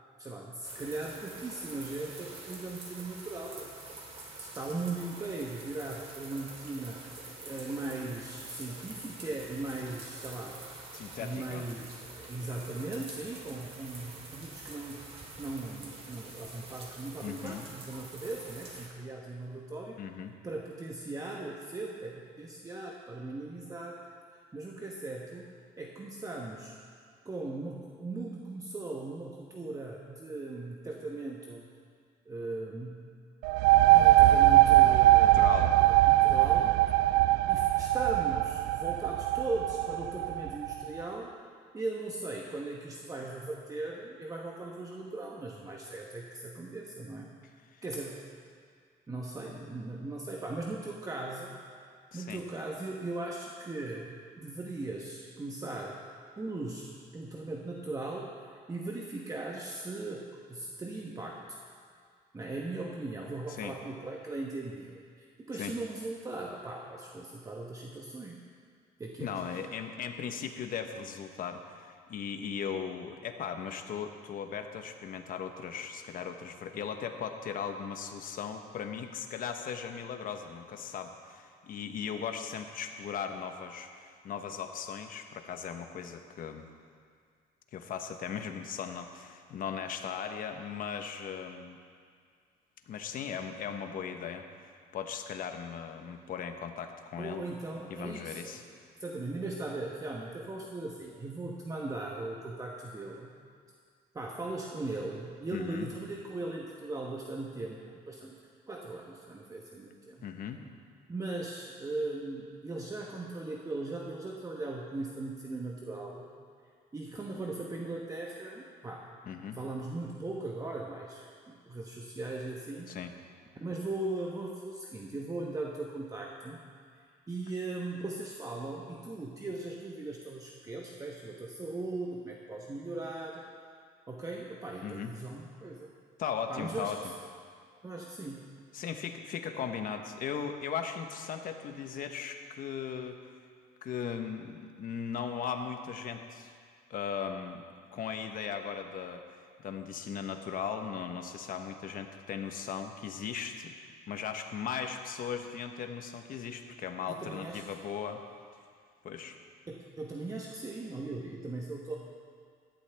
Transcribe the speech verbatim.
sei lá, se calhar pouquíssima gente usamos tudo natural. Está o mundo inteiro virado para uma medicina uh, mais científica e mais, sei lá, sintética. Mais, exatamente, sim, com, com produtos que não, não, não fazem parte, não fazem uhum. parte da natureza, né, que são criados em laboratório, uhum. para potenciar o receito, é potenciar, para minimizar. Mas o que é certo é que começamos com, o mundo começou numa cultura de tratamento uh, natural e estarmos voltados todos para o tratamento industrial. E eu não sei quando é que isto vai reverter e vai voltar ao uso natural, mas o mais certo é que isso aconteça, não é? Quer dizer, não sei, não sei, pá, mas no teu caso, no Sim. teu caso, eu, eu acho que deverias começar o uso de um tratamento natural e verificar se, se teria impacto. Não é? É a minha opinião, vou Sim. falar com o colega que ela entendia. E depois, Sim. se não resultar, pá, podes consultar outras situações. É que é não, em, em princípio deve resultar e, e eu, epá, mas estou, estou aberto a experimentar outras, se calhar outras, ele até pode ter alguma solução para mim que se calhar seja milagrosa, nunca se sabe, e, e eu gosto sempre de explorar novas, novas opções, por acaso é uma coisa que, que eu faço até mesmo só não, não nesta área, mas, mas sim, é, é uma boa ideia, podes se calhar me, me pôr em contacto com Ou ele então, e vamos é ver isso. Exatamente, em vez de estar realmente, eu posso fazer assim, eu vou-te mandar o contacto dele, pá, falas com ele, e ele, uhum. eu trabalhei com ele em Portugal bastante tempo, bastante, quatro anos, não foi assim muito tempo, uhum. mas um, ele já, quando trabalhei com ele, já, ele já trabalhava com isso da medicina natural, e quando agora foi para a Inglaterra, pá, uhum. falamos muito pouco agora, mais redes sociais e assim, Sim. mas vou, vou fazer o seguinte, eu vou-lhe dar o teu contacto, e um, vocês falam, e tu tiras as dúvidas todas com eles, testes da tua saúde, como é que podes melhorar, ok? Epá, então uhum. diz alguma coisa. Está ótimo, está ótimo. Eu acho que sim. Sim, fica, fica combinado. Eu, eu acho interessante é tu dizeres que, que não há muita gente um, com a ideia agora da, da medicina natural, não, não sei se há muita gente que tem noção que existe, mas acho que mais pessoas deviam ter noção que existe, porque é uma eu alternativa boa. Pois. Eu, eu também acho que sim, olha, eu também sou top.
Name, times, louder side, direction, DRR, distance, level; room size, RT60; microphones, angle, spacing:
voice 1, 0.2-3.7 4.4-10.6 11.2-15.0 15.3-20.0 20.4-24.0 24.5-25.4 25.8-26.8 27.2-31.7 32.3-33.0 33.9-35.4 35.8-36.7 37.5-41.3 41.7-47.3 47.8-48.2 49.1-51.6 52.1-56.0 56.4-61.6 62.3-68.4 69.0-69.6 97.2-98.5 99.0-103.3 104.1-108.3 108.7-110.2 111.1-116.3 116.9-123.0 123.5-126.6 127.3-133.4 134.1-135.9 136.5-136.9 137.8-138.4 157.1-157.6 159.7-162.0, right 2 dB, 20° right, -1 dB, 1.1 m, -39 dB
Rain Rain Drips Thunder, 0.6-18.9, right 3 dB, 35° right, 2.4 m, -46 dB
voice 2, 10.9-11.6 17.2-17.6 20.0-20.3 35.2-35.8 47.7-47.8 52.1-52.4 63.5-63.7 65.5-65.7 69.2-86.7 87.7-91.8 92.9-97.4 97.9-98.6 105.5-105.9 110.2-110.6 119.3-119.6 122.9-123.1 134.8-135.1 136.2-137.0 138.7-143.2 143.8-146.5 146.9-147.6 147.9-149.2 149.6-158.2 159.0-159.4, left 7 dB, 55° left, 6 dB, 1.1 m, -38 dB
sound 1, 33.4-40.9, right 15 dB, 85° right, 0.4 m, -22 dB
16.5 x 11.5 x 3.4 m, 2.1 s
cardioid pair, 110°, 17 cm